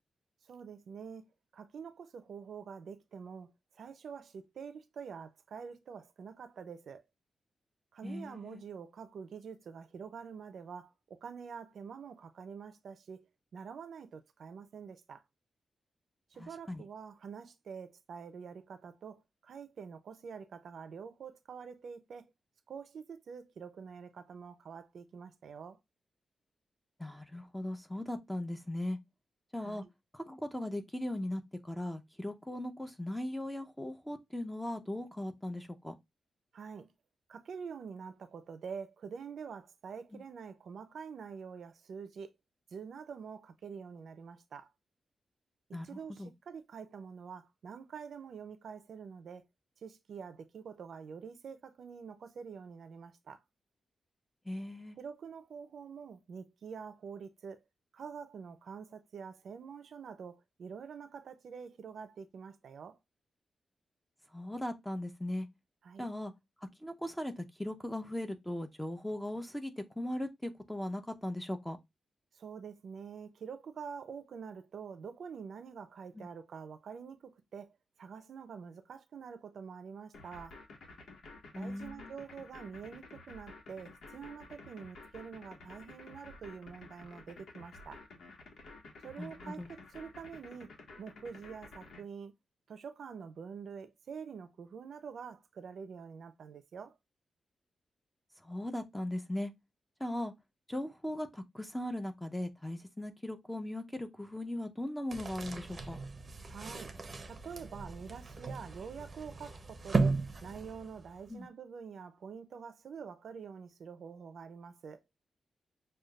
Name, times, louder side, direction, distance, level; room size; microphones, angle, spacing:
voice 1, 0.4-7.0 7.9-13.3 13.5-15.2 16.3-22.3 22.7-25.8 29.6-29.9 36.5-36.9 37.3-42.3 42.7-44.7 45.7-49.5 49.8-53.4 55.0-57.6 57.9-63.0 65.8-66.1 72.3-80.6 81.5-88.0 89.0-92.3 92.7-97.0 106.5-106.9 107.3-115.0, right 6 dB, 70° right, 0.6 m, -46 dB
voice 2, 8.0-8.6 16.4-16.8 27.0-29.0 29.5-29.8 30.1-35.9 40.1-40.2 45.7-46.3 54.5-55.0 64.3-65.5 66.0-66.3 66.8-71.8 76.2-76.3 81.5-82.2 89.2-89.7 98.4-99.5 100.0-100.3 100.7-106.0 111.3-111.5, left 1 dB, 5° left, 0.6 m, -38 dB
sound 1, 80.1-92.0, left 3 dB, 80° left, 1.3 m, -52 dB
sound 2, 105.1-111.3, right 3 dB, 30° right, 0.7 m, -36 dB
6.4 x 2.4 x 2.3 m
wide cardioid pair, 150°, 0 cm